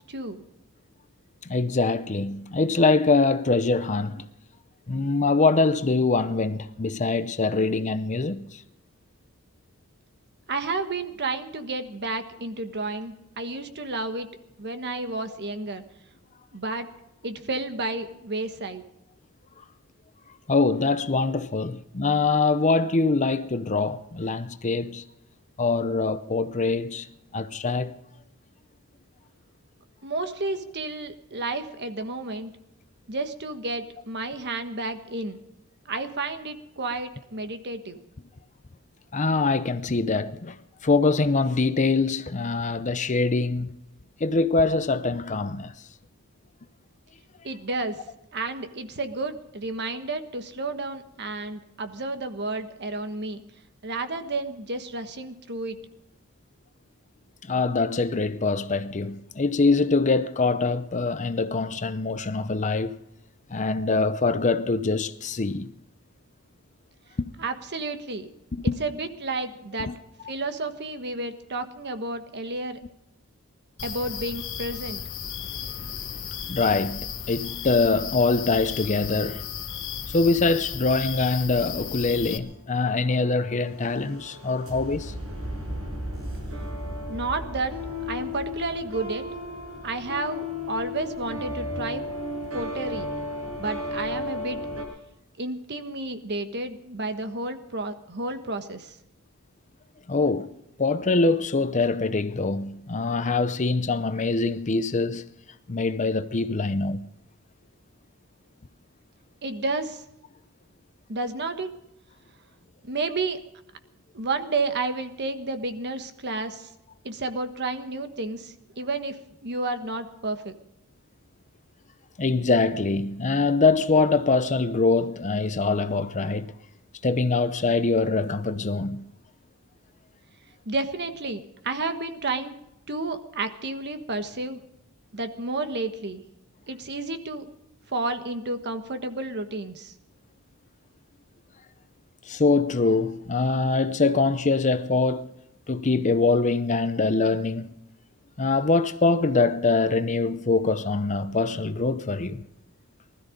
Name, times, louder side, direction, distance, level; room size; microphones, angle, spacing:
voice 1, 0.1-0.4 10.5-14.3 14.6-15.8 16.5-16.9 17.2-18.8 30.0-32.5 33.1-35.4 35.9-38.0 47.4-48.0 48.3-53.4 53.8-55.8 67.4-68.3 68.6-69.9 70.3-72.8 73.8-75.0 87.1-87.7 88.1-89.2 89.8-92.0 92.5-93.1 93.6-94.6 95.4-98.9 109.4-110.0 111.1-111.8 112.8-113.4 114.1-116.7 117.0-119.2 119.4-120.5 130.6-132.6 132.9-134.6 135.1-136.2 136.7-137.5 137.9-139.9, right 2 dB, 50° right, 1.4 m, -31 dB
voice 2, 1.4-4.3 4.9-8.6 20.5-25.1 25.6-27.9 39.1-40.6 40.8-43.8 44.2-45.7 57.4-63.0 63.5-65.7 68.7-68.8 69.9-70.0 75.8-76.0 76.3-79.5 80.1-85.1 100.1-100.5 100.8-105.3 105.7-107.1 122.2-126.5 127.0-129.1 142.2-145.3 145.7-147.8 148.4-152.5, left 3 dB, 35° left, 0.7 m, -24 dB
sound 1, 73.8-82.4, left 8 dB, 60° left, 1.5 m, -35 dB
sound 2, 82.0-94.8, left 1 dB, 70° right, 5.7 m, -35 dB
20.0 x 13.0 x 5.2 m
head